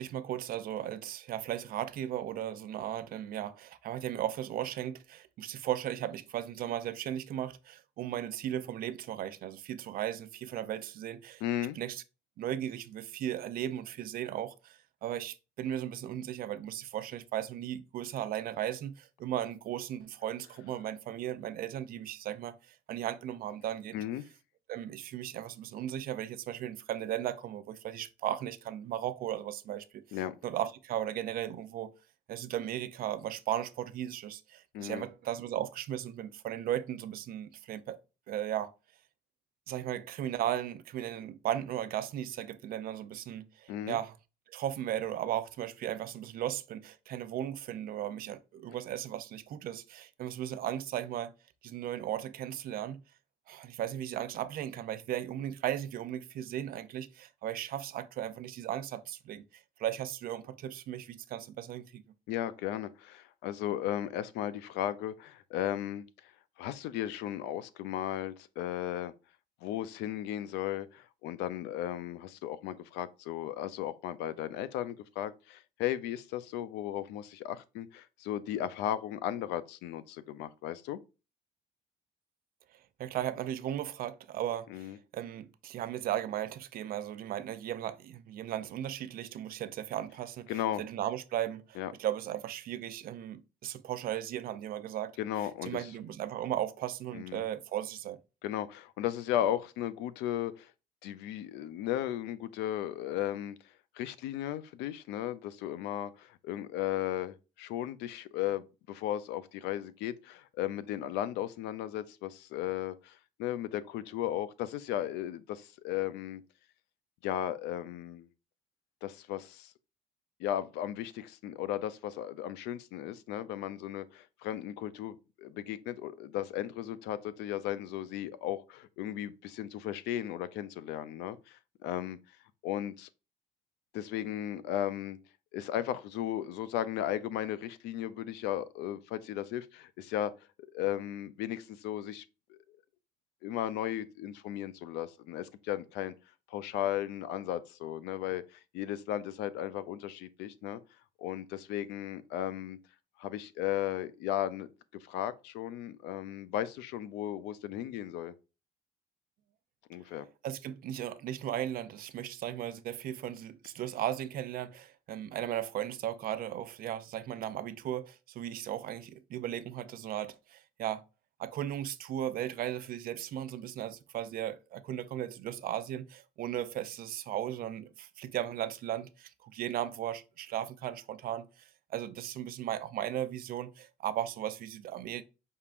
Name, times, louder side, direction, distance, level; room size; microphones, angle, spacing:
voice 1, 0.0-11.4 11.8-12.0 12.4-24.0 24.7-31.9 32.3-38.0 38.3-38.7 39.7-44.1 44.5-51.3 51.6-53.0 53.5-62.0 83.0-95.2 95.6-98.2 160.4-171.0 171.4-185.2, right 11 dB, 60° right, 0.5 m, -36 dB
voice 2, 11.4-11.8 23.9-24.2 30.1-30.3 34.7-35.1 43.7-44.0 62.3-66.3 66.6-69.1 69.6-81.0 84.7-85.0 90.5-90.8 91.8-91.9 95.2-95.8 97.1-97.5 98.4-100.7 101.0-103.6 103.9-116.4 117.2-118.3 119.0-119.7 120.4-132.2 132.6-133.1 133.9-135.2 135.5-140.3 140.7-142.2 142.5-142.6 143.4-146.1 146.5-150.8 151.2-152.8 153.2-154.7 155.0-158.3 159.9-160.2, left 12 dB, 90° left, 0.5 m, -35 dB
5.6 x 3.6 x 2.4 m
cardioid pair, 110°, 17 cm